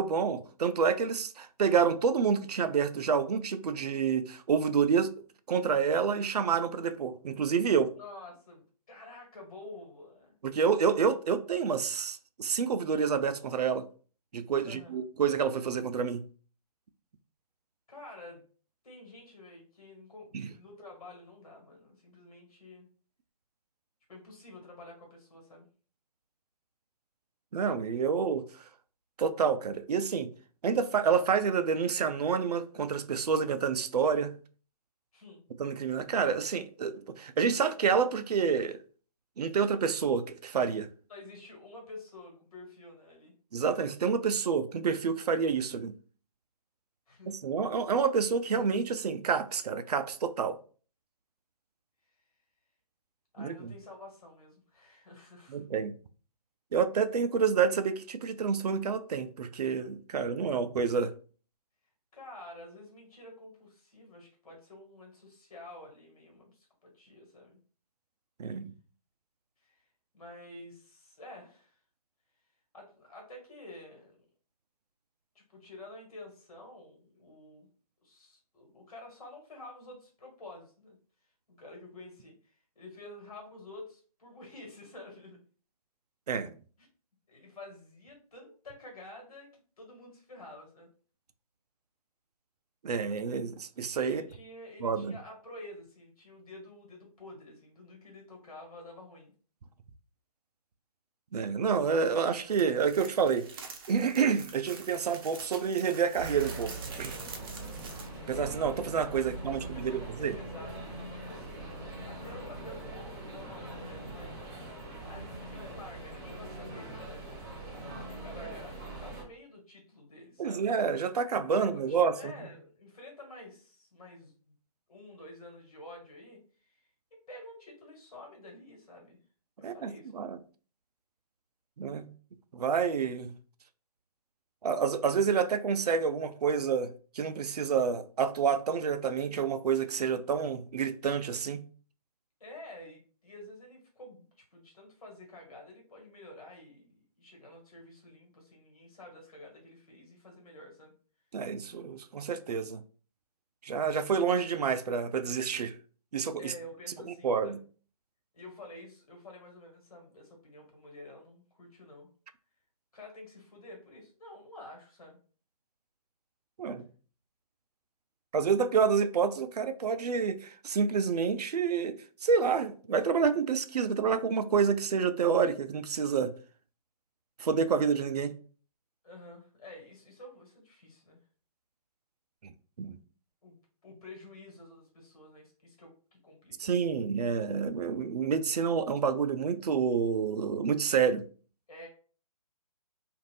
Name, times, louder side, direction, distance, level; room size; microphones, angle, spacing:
voice 1, 0.0-5.1 5.5-7.9 10.4-13.9 14.3-16.2 20.3-20.4 27.5-28.4 29.2-30.3 30.6-34.4 35.6-38.8 39.4-40.9 43.5-45.9 47.3-50.6 53.4-53.7 55.5-55.9 56.7-61.1 68.4-68.7 86.3-86.5 92.8-94.2 94.8-95.2 101.3-106.7 107.0-107.2 108.3-110.4 120.4-122.3 129.6-130.4 131.8-132.1 132.5-133.3 134.6-141.6 151.3-152.8 153.6-155.7 156.1-156.5 157.2-157.6 166.6-166.8 168.3-171.9 172.2-176.3 177.4-178.3 182.8-183.0 186.6-191.2, right 6 dB, 80° right, 0.4 m, -28 dB
voice 2, 8.0-10.3 14.6-15.0 17.9-18.4 18.8-22.9 24.1-25.7 35.1-35.4 41.1-43.3 47.1-47.4 52.2-52.3 53.3-55.6 62.1-67.6 69.6-69.9 70.1-71.8 72.7-74.2 75.3-77.7 78.0-81.0 81.5-85.4 86.8-86.9 87.3-89.5 89.8-90.9 94.1-99.3 109.2-111.6 112.0-117.0 117.6-120.9 121.5-124.5 124.9-129.2 129.6-130.1 142.4-150.9 156.4-157.6 158.3-162.1 162.9-165.2 179.0-181.2 183.4-183.6 183.8-186.8 191.7-191.9, left 2 dB, 65° left, 1.5 m, -49 dB
sound 1, 102.5-108.1, right 5 dB, 35° right, 0.6 m, -46 dB
sound 2, 106.2-119.2, right 2 dB, 20° right, 1.0 m, -42 dB
2.6 x 2.5 x 3.2 m
hypercardioid pair, 145°, 20 cm